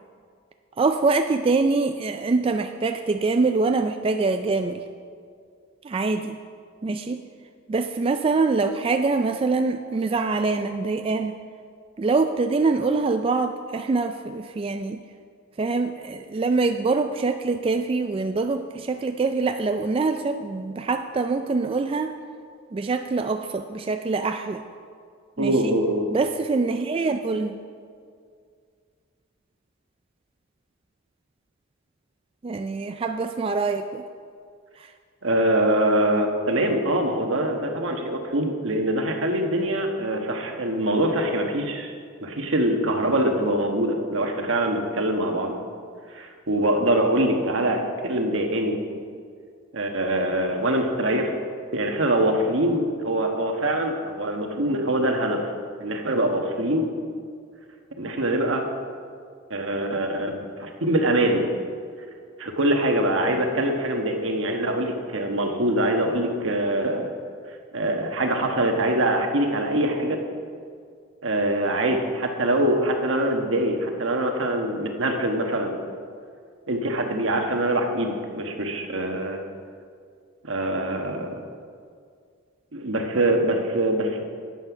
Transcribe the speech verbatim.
اه، في وقت تاني آه، انت محتاج تجامل وانا محتاجة اجامل، عادي، ماشي. بس مثلا لو حاجة مثلا مزعلانا مضايقانا، لو ابتدينا نقولها لبعض احنا في في يعني، فاهم؟ لما يكبروا بشكل كافي وينضجوا بشكل كافي، لا لو قلناها لشكل، حتى ممكن نقولها بشكل ابسط، بشكل احلى، م- ماشي. م- م. بس في النهاية نقول يعني، حابة اسمع رأيك. آه، تمام. اه ما هو ده ده طبعا شيء مطلوب، لان ده هيخلي الدنيا آه صح، الموضوع صحي. مفيش مفيش الكهرباء اللي بتبقى موجوده لو احنا فعلا بنتكلم مع بعض، وبقدر اقول لك تعالى الحاجه اللي مضايقاني آه وانا مستريح. يعني احنا لو واصلين، هو هو فعلا هو المفروض ان هو ده الهدف، ان احنا نبقى واصلين، ان احنا نبقى آه حاسين بالامان في كل حاجه. بقى عايز اتكلم في حاجه مضايقاني، عايز اقول لك ملحوظه، عايز اقول لك آه، آه، حاجه حصلت، عايزه احكي لك على اي حاجه. آه، عادي، حتى لو حتى لو انا متضايق، حتى لو انا مثلا متنرفز مثلا، انت هتبقي عارفه ان انا بحكي لك. مش مش آه، آه، بس بس بس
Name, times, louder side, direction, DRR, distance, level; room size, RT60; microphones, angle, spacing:
voice 1, 0.8-4.8 5.8-6.4 6.8-7.2 7.7-11.4 12.0-15.0 15.6-22.2 22.7-24.6 25.4-25.8 26.1-27.5 32.4-34.0 34.8-34.9, right 3 dB, 25° right, 6 dB, 0.3 m, -24 dB
voice 2, 25.4-26.1 35.2-41.9 42.2-45.5 46.1-48.8 49.7-51.3 51.7-55.4 55.8-56.9 58.0-58.7 59.5-61.5 62.4-67.1 67.7-70.2 71.2-75.8 76.7-79.4 80.4-81.3 82.7-84.2, right 1 dB, 70° right, 3 dB, 1.3 m, -24 dB
9.4 x 9.1 x 6.0 m, 2.2 s
head